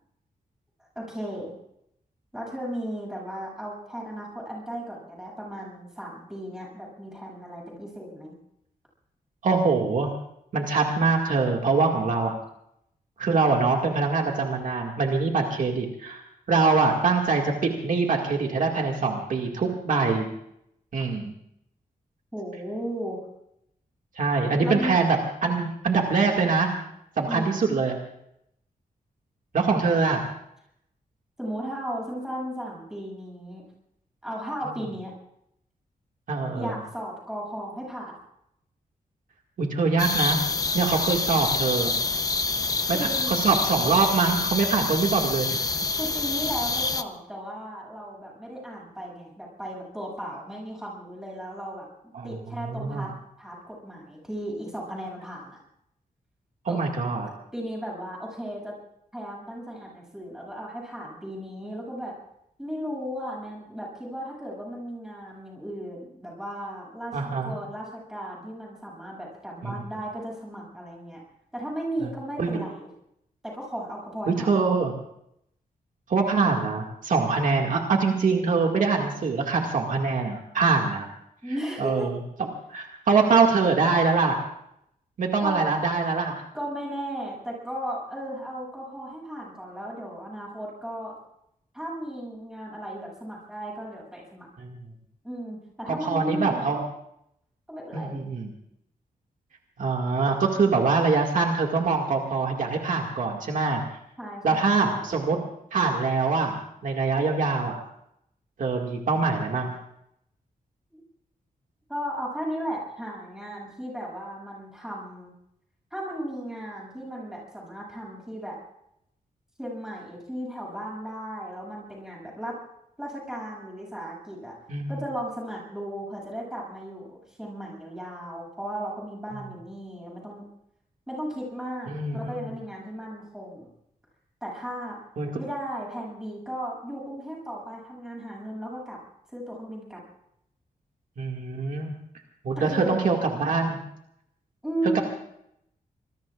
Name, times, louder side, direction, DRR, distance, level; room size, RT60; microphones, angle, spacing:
voice 1, 0.9-1.5 2.3-8.3 22.3-23.2 24.6-24.9 27.3-27.6 31.4-33.6 34.2-35.1 36.5-38.1 42.8-43.3 45.9-53.1 53.4-55.6 56.7-56.8 57.5-58.7 59.1-62.1 62.6-71.2 71.5-72.9 73.4-74.5 81.4-82.1 85.4-85.7 86.5-91.1 91.7-94.5 95.2-96.6 97.7-98.2 104.2-105.1 110.9-111.0 111.9-115.3 115.9-118.6 119.6-122.6 123.0-124.6 124.9-130.4 131.1-133.7 134.4-135.0 135.3-139.0 139.3-140.0 142.6-143.0 144.6-145.0, equal, 5° right, -4 dB, 7.8 m, -35 dB
voice 2, 9.4-10.1 10.5-12.3 13.2-16.2 16.5-20.3 20.9-21.3 24.2-26.7 27.2-28.0 29.5-30.2 36.3-36.7 39.6-40.4 40.7-41.9 42.9-43.0 43.3-45.6 52.1-52.3 52.7-53.1 56.7-57.3 67.1-67.6 69.6-69.8 72.0-72.1 72.4-72.7 74.3-74.9 76.1-81.1 81.8-82.2 82.7-84.4 85.2-86.4 94.6-94.8 95.9-96.8 97.9-98.5 99.8-103.8 104.4-105.4 105.7-107.8 108.6-109.7 124.7-124.9 131.9-132.4 135.2-135.3 141.2-141.9 142.4-143.8 144.9-145.0, right 4 dB, 60° right, 1 dB, 2.1 m, -24 dB
sound 1, 40.0-47.0, left 3 dB, 25° left, 0.8 m, -27 dB
26.5 x 21.0 x 2.5 m, 0.75 s
wide cardioid pair, 170°, 15 cm